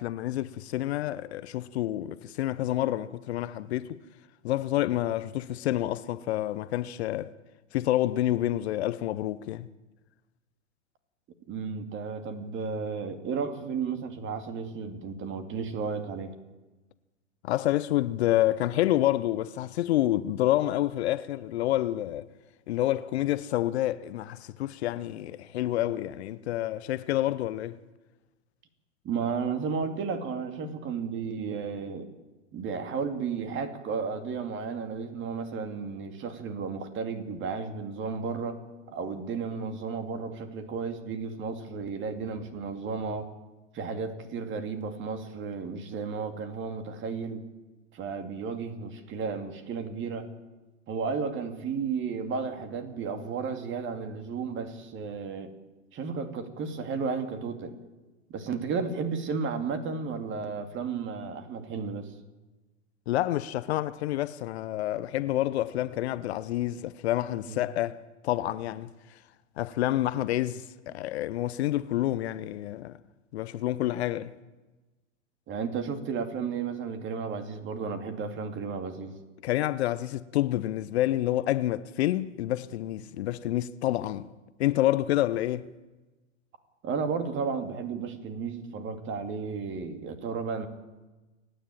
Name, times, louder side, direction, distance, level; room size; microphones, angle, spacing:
voice 1, 0.0-4.0 4.4-7.3 7.7-9.7 17.4-22.3 22.7-27.8 63.1-68.0 68.2-68.9 69.6-73.0 73.3-74.3 79.4-84.3 84.6-85.7, left 14 dB, 55° left, 0.9 m, -28 dB
voice 2, 11.5-16.3 29.0-32.1 32.5-38.6 38.9-43.3 43.7-47.4 47.9-50.3 50.9-55.5 55.9-57.8 58.3-62.1 67.5-67.6 75.5-79.2 86.8-90.7, right 5 dB, 30° right, 2.5 m, -33 dB
29.0 x 10.0 x 8.9 m
hypercardioid pair, 100°, 38 cm